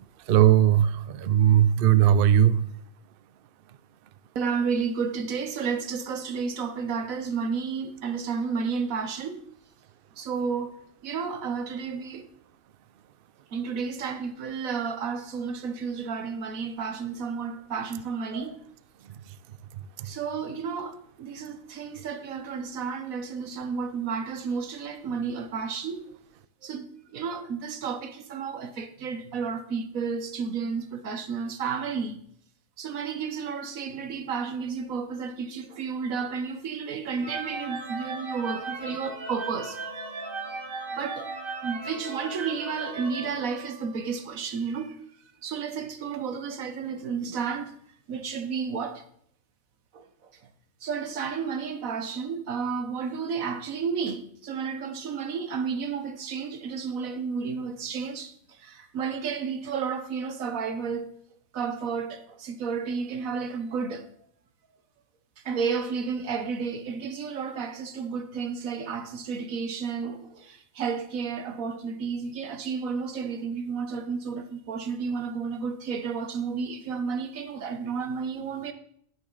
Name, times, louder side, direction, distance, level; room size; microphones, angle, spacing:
voice 1, 0.3-2.6, right 10 dB, 60° right, 0.6 m, -19 dB
voice 2, 4.3-9.4 10.2-10.7 11.0-12.2 13.5-18.6 20.0-26.1 26.6-32.2 32.8-40.5 40.9-45.0 45.4-47.7 48.1-49.0 49.9-50.0 50.8-61.1 61.5-64.1 65.4-78.7, right 5 dB, 85° right, 1.4 m, -32 dB
sound 1, 37.1-44.1, right 3 dB, 45° right, 1.6 m, -37 dB
10.5 x 9.1 x 4.0 m
omnidirectional pair, 1.4 m